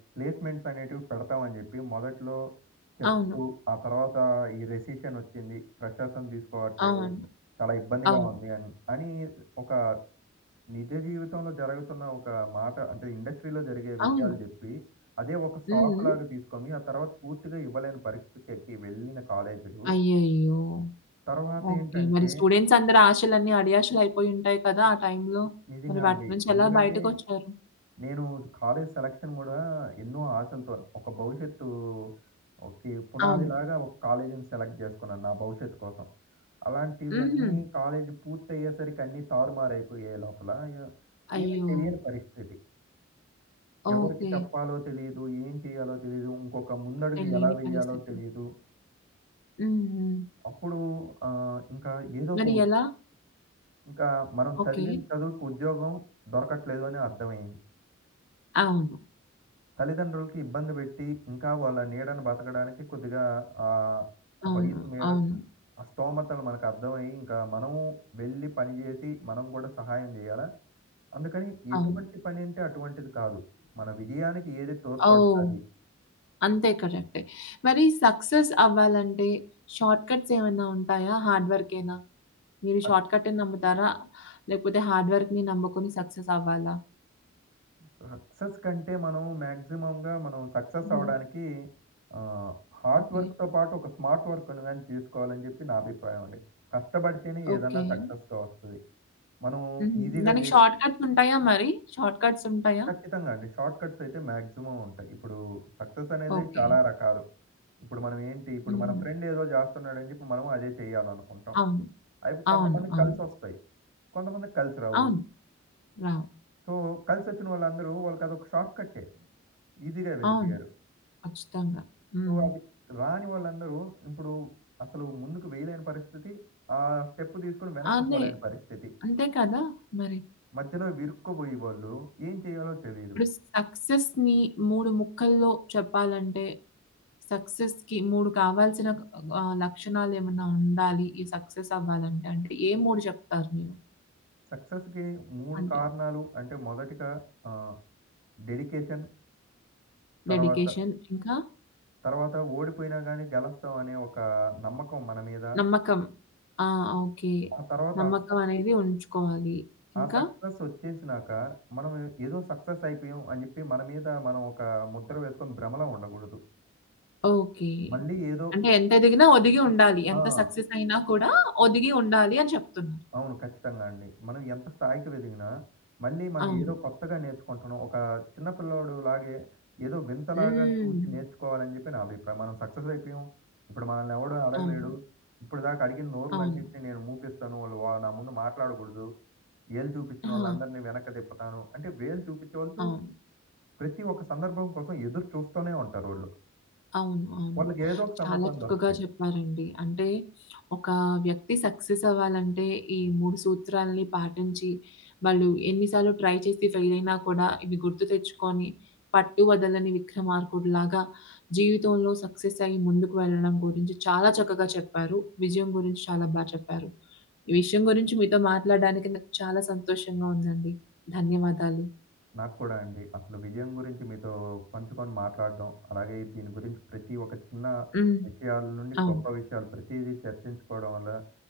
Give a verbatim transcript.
Placements అనేటివి పెడతామని జెప్పి మొదట్లో అవును. చెప్తూ, ఆ తర్వాత ఈ రెసిషన్ ఒచ్చింది. ఫ్రెషర్స్‌ని తీసుకోవట్లేదు. అవును. చాలా ఇబ్బందిగా అవును. ఉంది అని. అని ఒక నిజ జీవితంలో జరుగుతున్న ఒక మాట అంటే ఇండస్ట్రీలో జరిగే విషయాలు అవును. జెప్పి, అదే ఒక హ్మ్. సాకులాగా తీసుకొని, ఆ తర్వాత పూర్తిగా ఇవ్వలేని పరిస్థితికి వెళ్ళిన కాలేజులు అయ్యయ్యో! ఓకే. మరి తర్వాతేంటంటే స్టూడెంట్స్ అందరి ఆశలన్నీ అడియాశలయిపోయి ఉంటాయి కదా! ఆ టైంలో. మరి నిజంగా వాటి అండి. నుంచి ఎలా ఎందుకంటే బయటకొచ్చారు? నేను కాలేజ్ సెలక్షన్ గూడా ఎన్నో ఆశలతో ఒక భవిష్యత్తు ఓకే. అవును. పునాదిలాగా ఒక కాలేజీని సెలెక్ట్ జేసుకున్నాను నా భవిష్యత్తు కోసం. హుహు. అలాంటివన్నీ కాలేజీ పూర్తయ్యేసరికి అన్నీ తారుమారైపోయే లోపల ఏమీ అయ్యో! తెలియని పరిస్థితి. ఎవరికి ఓకే. చెప్పాలో తెలీదు. ఏం చేయాలో తెలీదు. ఇంకొక ముందడుగు ఎలా తెలియని వేయాలో పరిస్థితి. తెలీదు. హ్మ్. హ్మ్. అప్పుడు ఆహ్, ఇంకా ఏదో ఒక మరి ఎలా? ఇంకా మనం ఓకే. చదివిన చదువుకు ఉద్యోగం దొరకట్లేదు అని అర్థమైంది. అవును. తల్లిదండ్రులకి ఇబ్బంది పెట్టి, ఇంకా వాళ్ళ నీడన బతకడానికి కొద్దిగా ఆహ్, అవును. వయసు మేరకు అవును. ఆ స్తోమతలు మనకు అర్థమయ్యి, ఇంకా మనము వెళ్లి పని జేసి, మనం గూడా సహాయం జేయాలా. అందుకని అవును. ఎటువంటి పని అంటే అటువంటిది కాదు. మన విజయానికి ఏది తోడ్పడితే ఓహ్! అది. అంతే కరెక్టే. మరి సక్సెస్ అవ్వాలంటే షార్ట్ కట్స్ ఏమన్నా ఉంటాయా? హార్డ్ వర్కేనా? మీరు అద్ షార్ట్ కట్‌ని నమ్ముతారా? లేకపోతే హార్డ్ వర్క్‌ని నమ్ముకొని సక్సెస్ అవ్వాలా? సక్సెస్ కంటే మనం మాక్సిమమ్‌గా మనం సక్సెస్ హ్మ్. అవ్వడానికి ఆహ్, హార్డ్ ఓకే. వర్క్‌తో పాటు ఒక స్మార్ట్ వర్క్‌ని గాని చేసుకోవాలని జెప్పి నా అభిప్రాయం అండి. కష్టపడితేనే ఏదన్నా ఓకే. సక్సెస్‌గా వస్తది. మనం హుహు. ఈజీగా దానికి చేసి షార్ట్ కట్స్ ఉంటాయా మరి? షార్ట్ కట్స్ ఉంటాయా? ఖచ్చితంగా అండి. షార్ట్ కట్స్ అయితే మాక్సిమం ఉంటాయి. ఇప్పుడు సక్సెస్ అనేది ఓకే. చాలా రకాలు. ఇప్పుడు మనం ఏంటి, ఇప్పుడు మన హ్మ్. ఫ్రెండ్ ఏదో జేస్తున్నాడని జెప్పి మనం అదే చేయాలనుకుంటాం. అవును. అవి అవును. కొంతమందికి అవును. కలిసొస్తాయి. కొంతమందికి కలిసి రావు. అవును. రావు. సో, కలిసొచ్చిన వాళ్ళందరూ వాళ్ళకదొక షార్ట్ కట్టే. ఈజీగా అవును. వెళ్ళిపోయారు. ఖచ్చితంగా. సో, హ్మ్. అది రాని వాళ్ళందరూ ఇప్పుడు అసలు ముందుకు వేయలేని పరిస్థితి. ఆ స్టెప్ తీసుకొని వెనక్కి అదే. పోలేని పరిస్థితి. అంతే కదా! మరి. మధ్యలో ఇరుక్కుబోయి వాళ్ళు ఏం చేయాలో తెలీదు. ఇప్పుడు సక్సెస్‌ని మూడు ముక్కల్లో చెప్పాలంటే, సక్సెస్‌కి మూడు కావాల్సిన ఆహ్, లక్షణాలేమన్నా ఉండాలి. ఈ సక్సెస్ అవ్వాలంటే అంటే ఏ మూడు చెప్తారు మీరు? సక్సెస్‌కి మూడు అంటే కారణాలు అంటే మొదటిగా ఆహ్, డెడికేషన్ తర్వాత, డెడికేషన్ ఇంకా తర్వాత ఓడిపోయినా గాని గెలుస్తాం అనే ఒక నమ్మకం మన మీద. నమ్మకం. ఆ! ఓకే. ఆ తర్వాత ఆ నమ్మకం సక్సెస్ అనేది ఉంచుకోవాలి. ఆ ఇంకా? సక్సెస్ వచ్చేసినాక మనం ఏదో సక్సెస్ అయిపోయాం అని చెప్పి మన మీద మనం ఒక ముద్ర వేసుకొని భ్రమలో ఉండకూడదు. ఓకే. మళ్ళీ ఏదో అంటే ఎంత ఎదిగినా ఒదిగి ఉండాలి. ఆ! ఎంత సక్సెస్ అయినా కూడా ఒదిగి ఉండాలి అని చెప్తున్నారు. అవును. ఖచ్చితంగా అండి. మనం ఎంత స్థాయికి వెదిగినా మళ్ళీ మనం ఏదో అవును. కొత్తగా నేర్చుకుంటున్నాం. ఒక చిన్న పిల్లోడు లాగే ఏదో వింతలాగా హ్మ్. చూసి నేర్చుకోవాలని చెప్పి నా అభిప్రాయం. మనం సక్సెస్ అయిపోయాం. ఇప్పుడు మనల్ని ఎవడు అడగలేడు. అవును. ఇప్పటిదాకా అడిగిన అవును. నోరులన్నిటిని నేను మూపిస్తాను. వాళ్ళు వా నా ముందు మాట్లాడకూడదు. ఏళ్ళు చూపించిన ఆ! వాళ్ళందరిని వెనక్కి తిప్పుతాను. అంటే వేలు చూపించేవాళ్ళు అవును. ప్రతి ఒక్క సందర్భం కోసం ఎదురు చూస్తూనే ఉంటారోళ్ళు. అవును. అవును. వాళ్ళకి ఏదో ఒక చాలా సందర్భం చక్కగా దొరుకుతది. చెప్పారండి. అంటే ఒక వ్యక్తి సక్సెస్ అవ్వాలంటే ఈ మూడు సూత్రాల్ని పాటించి, వాళ్ళు ఎన్ని సార్లు ట్రై చేసి ఫెయిల్ అయినా కూడా ఇవి గుర్తు తెచ్చుకొని, పట్టు వదలని విక్రమార్కుడిలాగా జీవితంలో సక్సెస్ అయ్యి ముందుకు వెళ్ళడం గురించి చాలా చక్కగా చెప్పారు. విజయం గురించి చాలా బా చెప్పారు. ఈ విషయం గురించి మీతో మాట్లాడడానికి నాకు చాలా సంతోషంగా ఉందండి. ధన్యవాదాలు. నాకు కూడా అండి. అసలు విజయం గురించి మీతో పంచుకొని మాట్లాడడం, అలాగే దీని గురించి ప్రతి ఒక్క చిన్న హ్మ్. విషయాల నుండి అవును. గొప్ప విషయాలు ప్రతీదీ చర్చించుకోవడం వల్ల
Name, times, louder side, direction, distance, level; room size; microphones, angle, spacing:
voice 1, 0.0-2.5 3.0-7.1 7.6-10.0 10.7-14.8 15.2-18.2 18.5-19.9 21.3-22.4 25.7-27.1 28.0-32.1 32.6-36.1 36.6-40.9 41.3-42.4 43.9-48.5 50.4-52.6 53.9-57.5 59.8-64.1 64.4-65.2 65.8-70.5 71.1-73.4 73.7-75.6 88.0-91.7 92.1-96.4 96.7-98.8 99.4-100.5 103.1-105.6 106.0-107.2 107.9-111.5 112.2-113.6 114.1-115.1 116.7-119.1 119.8-120.6 122.3-122.6 122.9-124.5 124.9-126.4 126.7-128.9 130.5-133.2 144.5-147.7 148.4-149.1 150.3-150.7 152.0-155.6 157.5-158.1 159.9-166.4 167.9-168.6 170.1-170.5 173.1-175.6 176.0-179.4 179.8-183.3 183.7-185.0 185.5-189.1 189.7-192.9 193.8-196.3 197.5-199.0 222.3-227.9 228.4-231.2, right 3 dB, 65° right, 1.4 m, -32 dB
voice 2, 3.0-3.4 6.8-7.2 8.0-8.3 14.0-14.3 15.7-16.1 19.9-20.9 21.6-25.5 25.9-27.4 33.2-33.5 37.1-37.6 41.3-41.9 43.8-44.5 47.2-47.8 48.1-48.2 49.6-50.3 52.3-52.9 54.8-55.0 58.5-59.0 64.4-65.4 71.7-72.0 75.0-75.5 76.4-79.4 79.7-82.0 82.6-86.8 90.8-91.1 93.1-93.3 97.5-98.1 99.8-102.9 106.3-106.4 108.7-109.1 111.5-111.9 112.5-113.1 114.9-115.2 116.0-116.3 120.2-120.6 121.2-121.8 122.1-122.5 127.9-128.3 129.0-130.3 133.2-136.6 137.3-143.8 145.5-145.7 150.3-151.4 155.5-156.1 156.6-157.5 158.0-159.6 160.0-160.3 167.2-168.0 168.5-173.0 176.4-176.7 180.4-181.2 184.6-184.9 186.3-186.6 190.2-190.6 192.8-193.1 196.9-197.6 198.2-200.2 200.5-204.8 205.2-208.7 209.1-216.9 217.5-220.8 221.1-221.9 227.9-228.3 229.0-229.2, left 3 dB, 65° left, 0.7 m, -25 dB
16.0 x 7.4 x 2.3 m
head